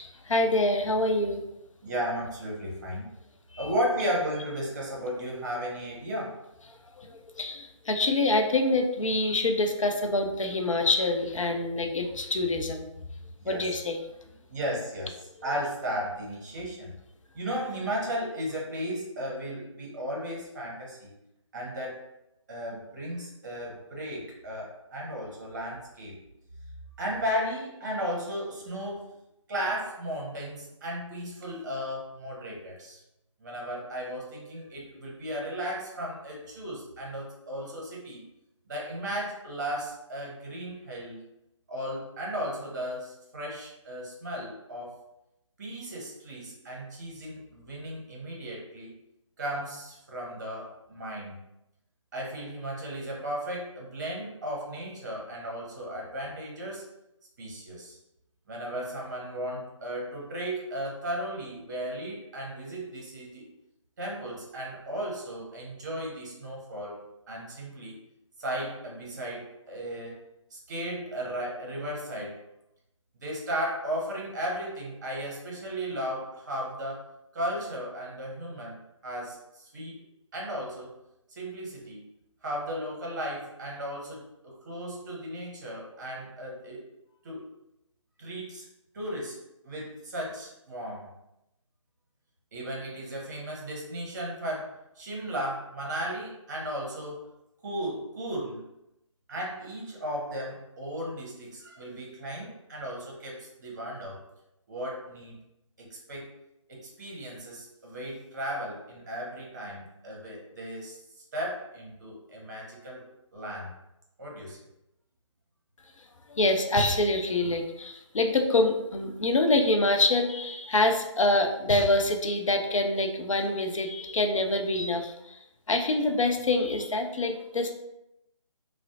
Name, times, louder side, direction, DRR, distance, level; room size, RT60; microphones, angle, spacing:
voice 1, 0.0-1.4 3.5-3.7 7.0-12.9 13.4-14.0 116.3-125.4 125.7-127.8, left 2 dB, 75° left, 4 dB, 0.4 m, -26 dB
voice 2, 1.8-3.1 3.6-6.4 13.4-13.7 14.5-15.1 15.4-16.9 17.3-21.1 21.5-22.0 22.5-26.1 27.0-29.1 29.5-33.0 33.4-38.2 38.7-41.2 41.7-44.9 45.6-48.9 49.4-51.4 52.1-56.9 57.4-58.0 58.5-63.5 64.0-67.0 67.3-68.0 68.4-70.2 70.5-72.4 73.2-77.1 77.3-80.0 80.3-80.9 81.3-82.1 82.4-86.8 87.2-87.5 88.2-88.6 88.9-89.4 89.6-91.1 92.5-97.3 97.6-98.6 99.3-104.2 104.7-105.4 105.8-106.3 106.7-111.0 111.3-113.0 113.3-113.7 114.2-114.6, equal, 35° right, -2 dB, 0.7 m, -35 dB
2.4 x 2.0 x 2.7 m, 0.88 s
figure-of-eight pair, 150°, 17 cm